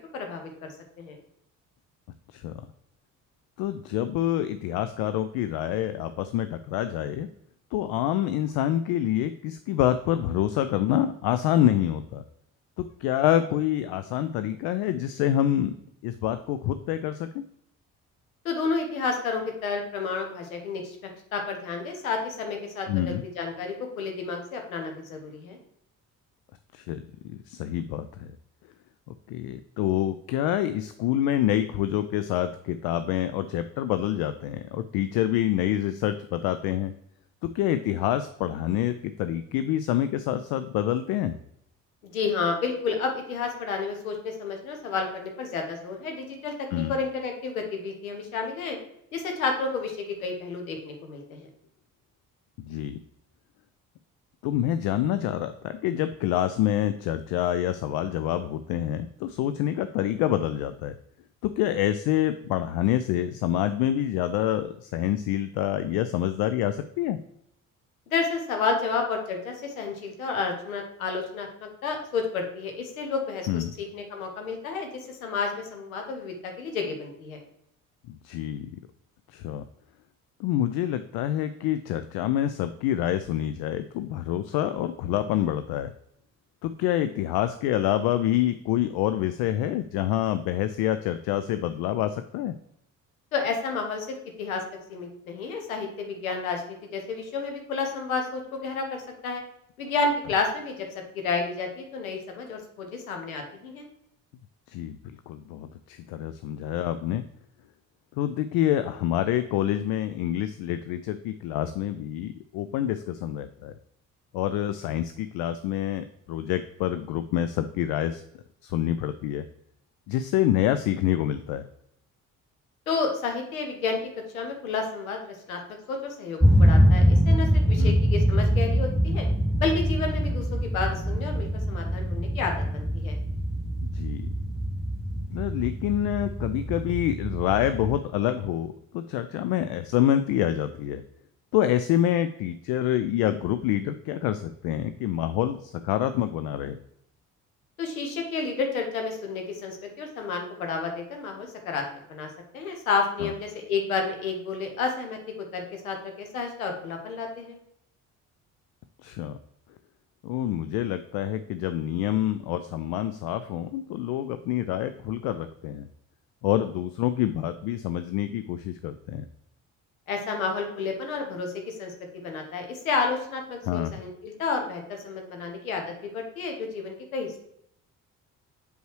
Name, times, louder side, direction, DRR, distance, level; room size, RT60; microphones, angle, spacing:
voice 1, 0.1-0.7 1.0-1.2 18.4-21.0 21.3-25.6 42.0-48.8 49.1-51.5 68.1-77.4 93.3-94.6 94.9-96.6 96.9-99.4 99.8-100.9 101.1-103.9 122.9-124.0 124.3-125.6 125.9-129.3 129.6-133.1 147.8-151.8 152.1-152.3 152.5-155.2 155.5-157.6 170.1-171.9 172.2-177.4, left 4 dB, 90° left, 4 dB, 1.0 m, -31 dB
voice 2, 3.6-7.3 7.7-12.2 12.8-15.7 16.0-17.4 22.9-23.2 26.7-28.3 29.3-36.9 37.4-41.4 46.7-46.9 52.6-53.0 54.4-60.9 61.4-67.2 73.5-73.7 78.1-78.8 79.3-79.6 80.4-85.9 86.6-92.5 104.7-105.0 105.3-107.2 108.2-113.7 114.3-118.2 118.6-119.4 120.1-121.6 127.8-128.0 133.8-134.3 135.2-141.0 141.5-146.8 153.2-153.3 159.0-159.4 160.2-165.8 166.4-169.2 173.7-173.9, left 12 dB, 60° left, 11 dB, 0.5 m, -27 dB
sound 1, 126.4-138.0, equal, ahead, 0.4 m, -24 dB
6.3 x 5.2 x 3.2 m, 0.73 s
hypercardioid pair, 50°, 41 cm